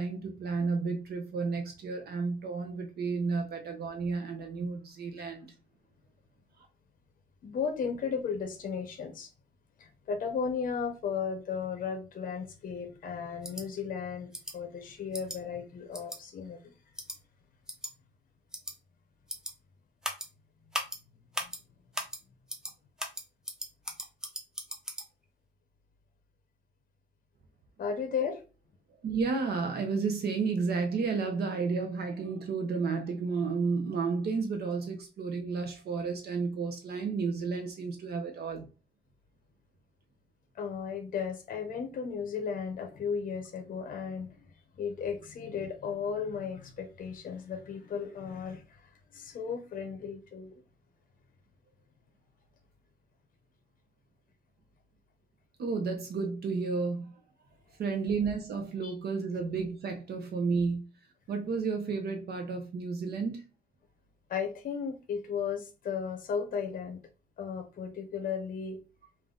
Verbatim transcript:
Trying to plan a big trip for next year. I'm torn between uh, Patagonia and uh, New Zealand. Both incredible destinations. Patagonia for the rugged landscape and New Zealand for the sheer variety of scenery. Are you there? Yeah, I was just saying exactly. I love the idea of hiking through dramatic mo- um, mountains, but also exploring lush forest and coastline. New Zealand seems to have it all. Uh, it does. I went to New Zealand a few years ago and it exceeded all my expectations. The people are so friendly too. Oh, that's good to hear. Friendliness of locals is a big factor for me. What was your favorite part of New Zealand? I think it was the South Island, uh, particularly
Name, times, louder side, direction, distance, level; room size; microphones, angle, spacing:
voice 1, 0.0-5.5 29.0-38.6 55.6-57.1 57.8-60.9 61.3-63.4, right 4 dB, 60° right, 0.8 m, -32 dB
voice 2, 7.4-9.3 9.8-16.7 21.4-21.6 27.8-28.4 40.5-44.4 44.8-50.6 58.8-58.9 64.3-67.0 67.4-68.8, left 6 dB, 45° left, 0.7 m, -35 dB
sound 1, 13.4-13.6 14.3-14.5 15.1-15.4 15.9-16.2 17.0-17.2 17.7-17.9 18.5-18.7 19.3-19.5 20.0-20.3 20.7-21.0 21.3-21.6 21.9-22.2 22.5-22.7 23.0-25.1, equal, 5° right, 0.6 m, -37 dB
5.4 x 2.5 x 3.7 m
wide cardioid pair, 180°, 19 cm